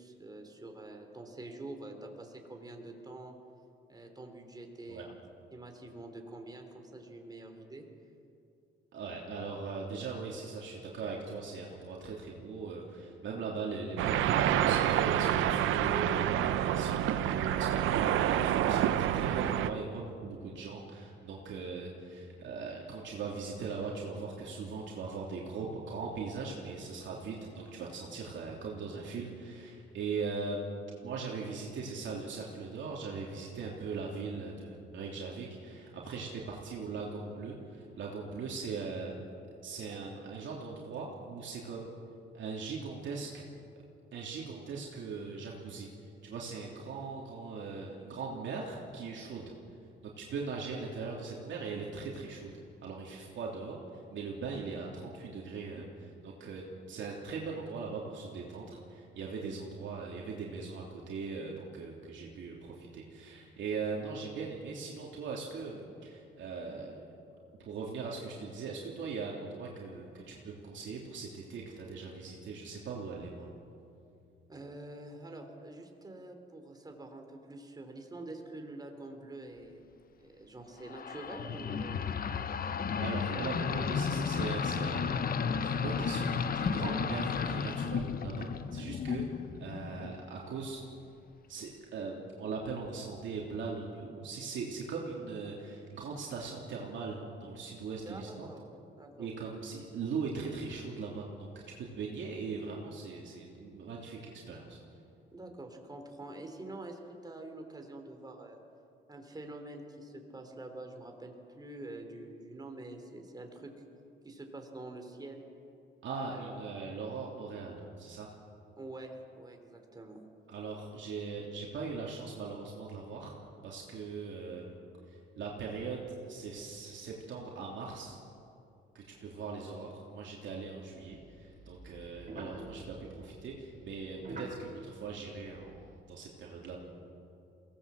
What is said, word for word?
heu, sur, heu, ton séjour, heu, tu as passé combien de temps? Heu, ton budget était Ouais. approximativement de combien? Comme ça, j'ai une meilleure idée. Ouais, alors euh, déjà oui c'est ça, je suis d'accord avec toi, c'est un endroit très très beau. Euh, même là-bas les, les montagnes sont, sont naturelles, euh, sont, sont très, enfin, c'est un très très bel endroit, il n'y a pas beaucoup beaucoup de gens. Donc euh, euh, quand tu vas visiter là-bas, tu vas voir que souvent tu vas avoir des gros grands paysages, mais ce sera vide, donc tu vas te sentir euh, comme dans un film. Et euh, moi, j'avais visité, c'est ça, le Cercle d'Or. J'avais visité un peu la ville de Reykjavik. Après, j'étais parti au Lagon Bleu. Lagon Bleu, c'est euh, c'est un, un genre d'endroit où c'est comme un gigantesque, un gigantesque euh, jacuzzi. Tu vois, c'est un grand, grand, euh, une grande mer qui est chaude. Donc, tu peux nager à l'intérieur de cette mer et elle est très, très chaude. Alors, il fait froid dehors, mais le bain, il est à trente-huit degrés. euh. Donc, euh, c'est un très bon endroit là-bas pour se détendre. Il y avait des endroits, il y avait des maisons à côté, euh, donc euh, que j'ai pu profiter. Et euh, non, j'ai bien aimé. Sinon, toi, est-ce que, euh, pour revenir à ce que je te disais, est-ce que toi, il y a un endroit que, que tu peux me conseiller pour cet été que tu as déjà visité? Je sais pas où aller, moi. Heu, alors, juste, heu, pour savoir un peu plus sur l'Islande, est-ce que le lagon bleu est est genre c'est naturel ou Alors, le lac Bleu, c'est c'est- c'est- c'est une bonne question. C'est une grande mer qui est naturelle là-bas. C'est juste que, euh, à cause, c'est, euh, on l'appelle en islandais Blalunio. Si c'est c'est comme une euh, grande station thermale dans le sud-ouest de l'Islande. d'accord, Et d'accord. comme si l'eau est très très chaude là-bas, donc tu peux te baigner et vraiment c'est c'est une magnifique expérience. D'accord, je comprends et sinon, est-ce que tu as eu l'occasion de voir, heu, un phénomène qui se passe là-bas? Je me rappelle plus, heu, du du nom, mais c'est c'est un truc qui se passe dans le ciel. Ah, une, euh, l'aurore boréale, c'est ça? Ouais, ouais, exactement. Alors, j'ai j'ai pas eu la chance malheureusement de la voir parce que euh, la période c'est septembre à mars que tu peux voir les aurores. Moi, j'étais allé en juillet, donc euh, malheureusement, j'ai pas pu profiter. Mais peut-être qu'une autre fois, j'irai en- dans cette période-là.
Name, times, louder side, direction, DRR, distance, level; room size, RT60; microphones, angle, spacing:
voice 1, 0.0-3.4 3.9-5.1 5.5-7.8 74.5-79.8 80.2-82.0 98.0-98.7 99.0-99.3 100.0-100.1 105.3-108.6 109.1-113.7 114.2-115.4 116.3-116.6 118.8-120.2, right 2 dB, 20° right, 3 dB, 3.4 m, -46 dB
voice 2, 8.9-39.2 39.6-41.9 42.3-43.4 44.1-45.9 46.2-49.5 50.0-67.2 67.6-73.5 83.0-89.2 89.6-90.8 91.5-98.5 99.2-104.8 116.0-118.3 120.5-123.3 123.6-124.8 125.1-128.2 128.9-136.8, right 4 dB, 70° right, -2 dB, 3.1 m, -40 dB
sound 1, 14.0-19.7, right 11 dB, 90° right, 0.8 m, -28 dB
sound 2, 80.9-90.2, left 6 dB, 50° left, 1.0 m, -33 dB
sound 3, 130.9-136.0, right 2 dB, 40° right, 5.6 m, -49 dB
23.0 x 17.5 x 7.7 m, 2.5 s
cardioid pair, 90°, 20 cm